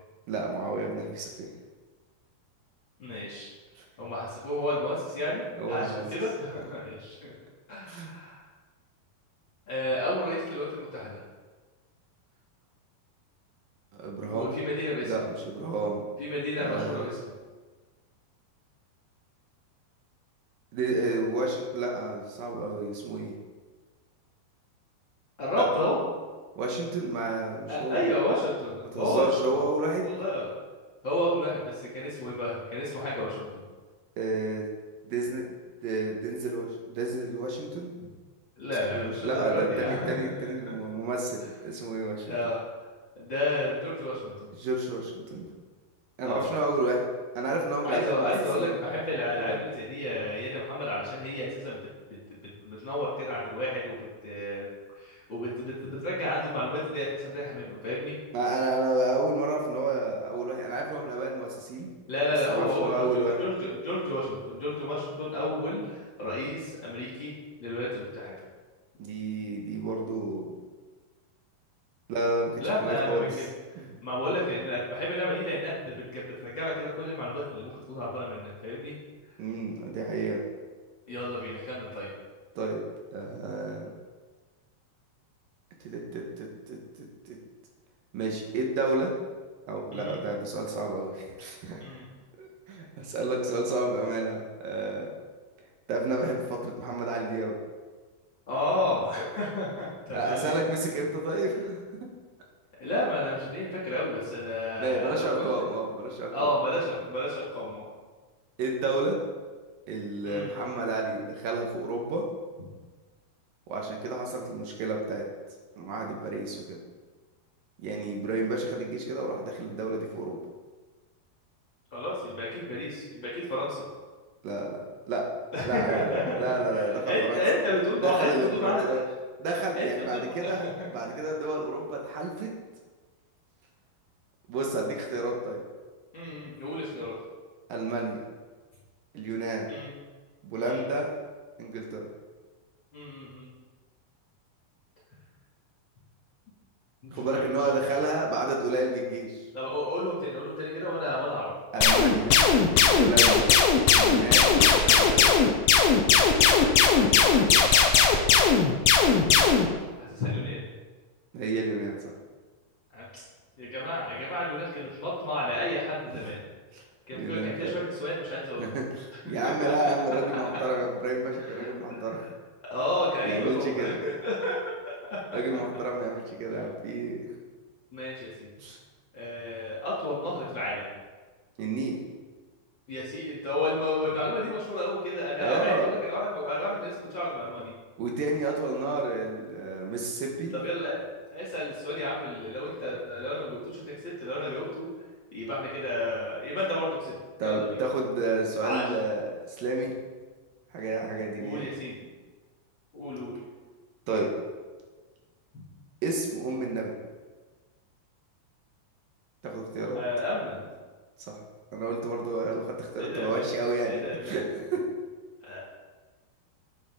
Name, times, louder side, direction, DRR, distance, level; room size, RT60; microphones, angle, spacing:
voice 1, 0.3-1.5 3.8-3.9 5.6-6.0 7.9-8.1 14.0-14.5 15.0-16.1 16.6-17.1 20.7-23.4 25.6-25.7 26.6-28.0 28.9-30.1 34.2-34.6 35.0-35.6 35.8-37.9 38.9-42.4 44.6-45.5 46.2-47.1 47.4-48.3 48.6-48.7 49.3-49.6 58.3-61.9 62.5-63.4 69.0-70.5 72.1-73.4 73.8-74.0 79.4-80.4 82.6-82.8 83.1-83.9 85.8-86.8 87.3-87.4 88.1-89.2 89.7-92.0 92.4-95.1 95.9-97.6 100.1-101.8 104.8-106.5 108.6-109.2 109.9-112.3 113.7-115.2 115.8-116.8 117.8-120.4 124.4-125.2 125.6-127.4 128.0-129.0 129.4-130.7 130.9-132.5 134.5-135.6 137.7-138.2 139.1-139.8 140.4-141.1 141.6-142.0 147.1-149.5 151.7-152.3 152.8-153.5 153.9-155.3 161.3-162.0 166.1-166.3 166.7-166.8 167.2-167.8 168.6-172.3 173.2-173.9 175.3-177.2 178.6-178.8 181.6-182.0 185.4-185.9 188.0-190.6 197.4-199.9 200.7-201.7 204.1-204.3 206.0-206.9 209.4-210.0 211.3-211.4 211.7-214.8, right 2 dB, 70° right, 0 dB, 2.8 m, -30 dB
voice 2, 3.0-3.5 4.0-7.3 7.7-8.5 9.7-11.2 14.2-15.1 16.2-17.3 25.4-26.0 27.7-29.3 30.1-30.5 31.0-33.6 38.6-40.4 40.6-40.7 42.3-42.6 43.2-44.5 46.2-46.5 47.8-51.8 52.3-54.7 54.9-58.2 62.1-67.3 67.6-68.3 72.6-78.9 81.1-82.1 89.9-90.2 91.8-92.0 98.5-100.5 102.8-105.5 106.3-107.9 110.2-110.5 121.9-123.8 125.5-126.4 126.8-129.0 129.7-131.2 136.1-137.2 139.7-139.9 140.6-140.8 142.9-143.5 147.0-147.6 149.5-151.9 160.0-160.6 162.9-163.2 163.6-166.4 167.1-168.7 169.4-169.7 171.4-172.3 172.7-174.7 175.0-175.2 177.9-178.5 179.1-180.9 182.9-187.7 190.5-191.0 191.3-194.9 195.3-197.1 197.4-197.8 198.6-199.0 201.4-202.0 202.9-203.4 205.5-205.6 209.9-210.6 213.0-213.5 213.8-214.4 215.4-215.6, left 1 dB, 35° left, -7 dB, 2.6 m, -31 dB
sound 1, 151.8-159.7, left 7 dB, 75° left, 2.7 m, -19 dB
10.5 x 10.0 x 3.7 m, 1.4 s
omnidirectional pair, 4.4 m